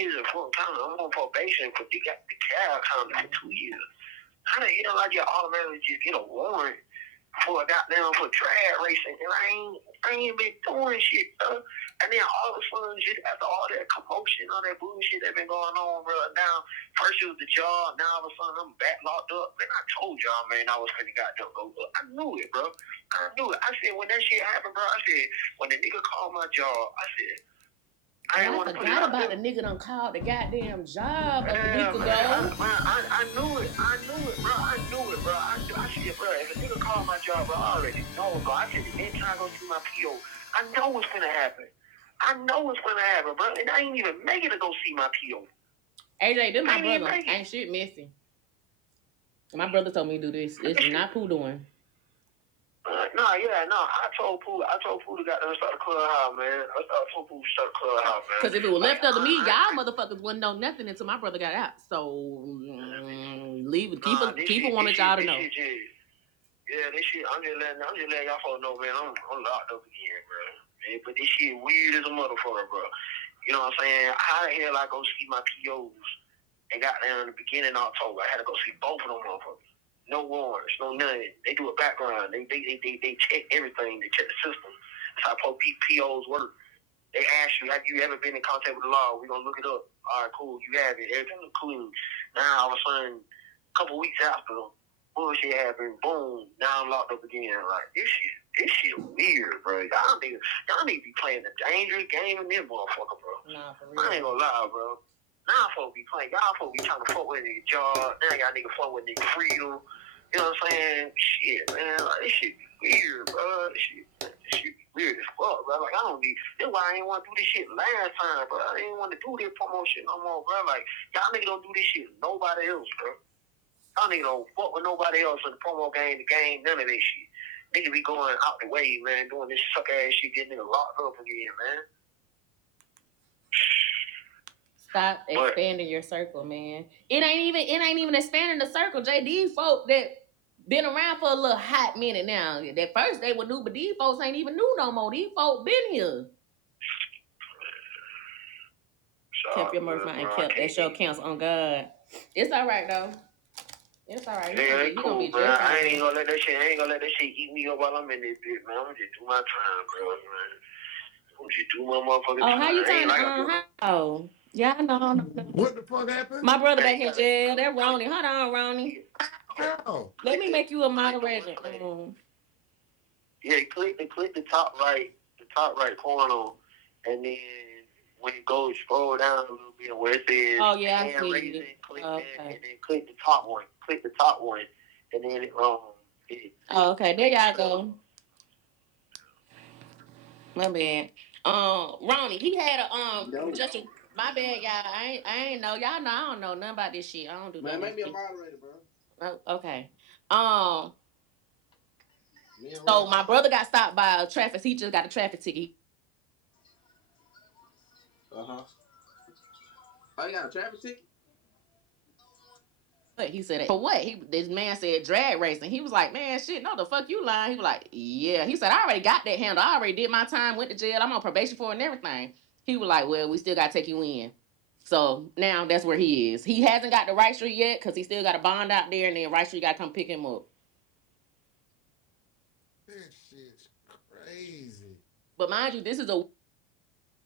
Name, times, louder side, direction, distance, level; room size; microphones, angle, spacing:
voice 1, 0.0-27.4 28.3-41.7 42.2-45.5 46.2-48.1 49.5-51.7 52.8-65.9 66.7-76.2 76.7-79.5 80.1-86.5 87.1-93.2 93.7-94.7 95.2-105.0 105.5-112.5 112.8-123.2 124.0-131.8 133.5-134.2 134.9-140.2 140.7-146.3 146.8-147.1 147.4-148.7 149.3-153.2 154.1-161.1 161.4-165.2 166.4-169.7 170.2-172.1 173.4-175.1 175.5-176.5 177.0-177.8 178.2-184.7 185.1-185.9 186.3-187.9 189.5-193.3 193.6-193.8 194.2-197.8 199.2-199.9 200.3-200.9 202.9-205.7 213.2-222.3 222.7-224.3 224.9-230.4 235.4-236.2, right 12 dB, 40° right, 0.4 m, -27 dB
sound 1, 29.6-29.8 30.2-36.1 36.6-39.6, left 4 dB, 75° left, 0.7 m, -36 dB
sound 2, 31.9-41.5, left 5 dB, 55° left, 0.9 m, -42 dB
sound 3, 106.8-107.3 107.9-108.4 109.2-110.9 111.7-112.1 112.4-112.6 112.9-113.5 114.2-114.6, right 6 dB, 75° right, 0.8 m, -35 dB
voice 2, 165.1-166.5 169.6-170.1 232.9-233.5 234.1-235.0, left 7 dB, 40° left, 0.4 m, -32 dB
voice 3, 193.2-193.7 197.6-198.8 202.4-203.1 206.6-206.7 207.3-211.0 212.2-212.6, left 6 dB, 25° left, 0.8 m, -39 dB
2.6 x 2.1 x 3.6 m
supercardioid pair, 135°, 19 cm